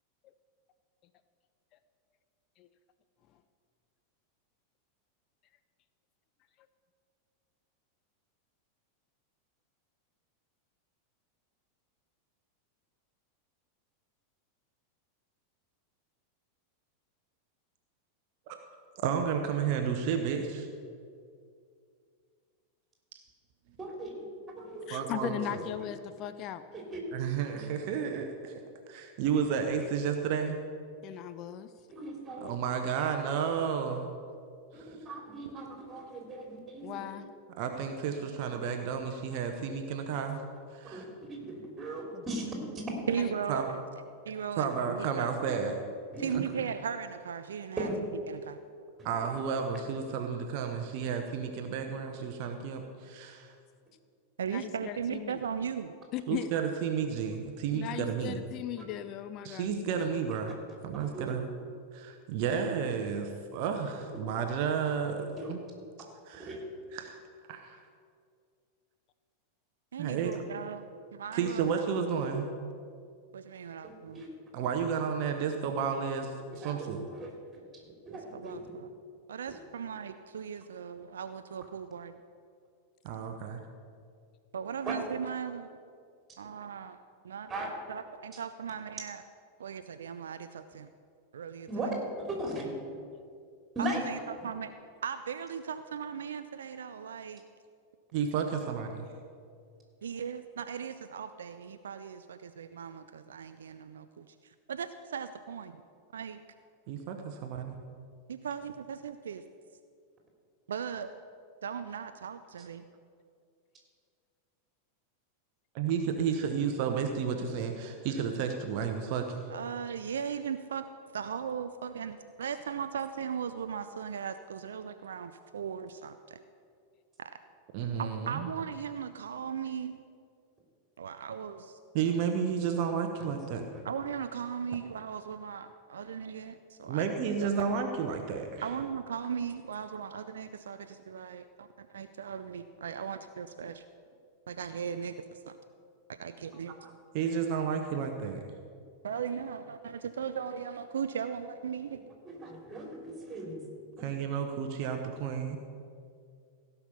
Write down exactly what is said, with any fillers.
I don't gotta come in here and do shit, bitch. I'm gonna knock your ass the fuck out. You was at Aces yesterday? And I was. Oh my god, no. Why? I think Tish was trying to backdoor me. She had C-Meek in the car. Talk, talk about come outside. C-Meek had her in the car. She didn't have C-Meek in the car. Uh, whoever. She was telling me to come and she had C-Meek in the background. She was trying to kill me. Have you scared of T-Meek? That's on you. Who's scared of T-Meek, G? T-Meek's scared of me. Scared of T-Meek, Devin. Oh my god. She's scared of me, bro. I'm not scared of. Yes. Oh, mod it up. Hey, Tisha, what you was doing? What you mean when I was doing? Why you got on that disco ball ass swimsuit? Disco ball. Oh, that's from like two years ago. I went to a pool party. Oh, okay. But what I was gonna say, man? Uh, no, I ain't talked to my man. Well, you said, I'm like, I did talk to him earlier. What? I, I barely talked to my man today, though. Like, he fucking somebody. He is. No, it is his off day. He probably is fucking his big mama because I ain't getting him no coochie. But that's besides the point. Like, he fucking somebody. He probably, that's his business. But don't not talk to me. He should, he should use, so basically what you're saying, he should have texted you while he was fucking. Uh, yeah, he didn't fuck the whole fucking, last time I talked to him was with my son got out of school, so that was like around four or something. I, mm-hmm. I, I wanted him to call me, while I was... He, maybe he just don't like you like that. I wanted him to call me while I was with my other nigga. So maybe I, he just don't like you like that. I wanted him to call me while I was with my other nigga, so I could just be like, oh, I tell me, like, I want to feel special. Like I had niggas or something. Like I can't live. He just don't like you like that. Well, you know, I just told y'all y'all no coochie. I won't like me. Can't get no coochie out the queen.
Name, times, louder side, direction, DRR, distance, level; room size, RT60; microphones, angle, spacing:
voice 1, 19.0-20.7 24.9-25.6 27.1-28.5 28.9-30.6 32.4-34.1 34.7-34.9 37.6-40.4 40.7-41.0 43.5-43.7 44.6-45.8 46.3-46.4 49.0-53.5 56.3-58.4 59.4-60.5 60.8-61.5 61.9-65.6 66.3-66.5 66.9-67.2 67.5-67.8 70.0-70.4 71.3-72.5 74.5-77.0 83.0-83.6 98.1-99.1 106.9-107.8 115.7-119.2 127.7-128.5 131.9-133.6 136.9-138.6 146.8-148.4 154.0-155.6, right 7 dB, 45° right, 5 dB, 0.9 m, -32 dB
voice 2, 23.8-24.2 24.6-24.9 25.4-25.5 26.7-27.0 27.6-27.7 31.9-32.5 34.7-37.0 38.5-38.6 40.9-42.5 45.3-45.5 46.1-46.4 47.8-48.0 49.0-49.1 51.0-51.1 59.9-60.0 61.0-61.2 64.1-64.2 65.4-65.5 66.4-66.6 73.8-74.3 76.5-77.6 78.0-78.6 84.9-85.0 87.5-87.7 91.7-91.9 92.2-92.7 93.7-94.0 133.5-133.8 152.2-153.6 154.0-154.1, right 2 dB, 20° right, 0 dB, 3.1 m, -38 dB
voice 3, 24.9-26.6 31.0-31.7 36.8-37.3 42.1-42.2 43.2-43.3 54.5-55.3 56.1-56.5 57.7-59.7, left 11 dB, 35° left, 11 dB, 0.5 m, -38 dB
voice 4, 43.1-43.8 44.3-45.3 46.2-47.9 48.3-48.6 54.4-55.9 69.9-70.8 71.1-71.7 73.3-74.2 78.1-78.9 79.3-82.1 84.5-85.7 86.4-87.0 87.2-89.2 89.6-90.9 91.3-91.9 93.8-94.2 94.4-94.7 95.0-97.4 100.0-105.8 106.1-106.4 108.3-109.4 110.7-111.1 111.6-112.9 119.5-120.9 121.1-126.4 127.2-127.3 128.0-130.0 131.0-131.8 133.8-137.0 137.4-137.5 138.6-143.8 144.5-145.6 146.1-146.8 149.0-152.0, right 7 dB, 65° right, 10 dB, 0.4 m, -37 dB
16.5 x 5.7 x 6.8 m, 2.3 s
figure-of-eight pair, 90°, 0 cm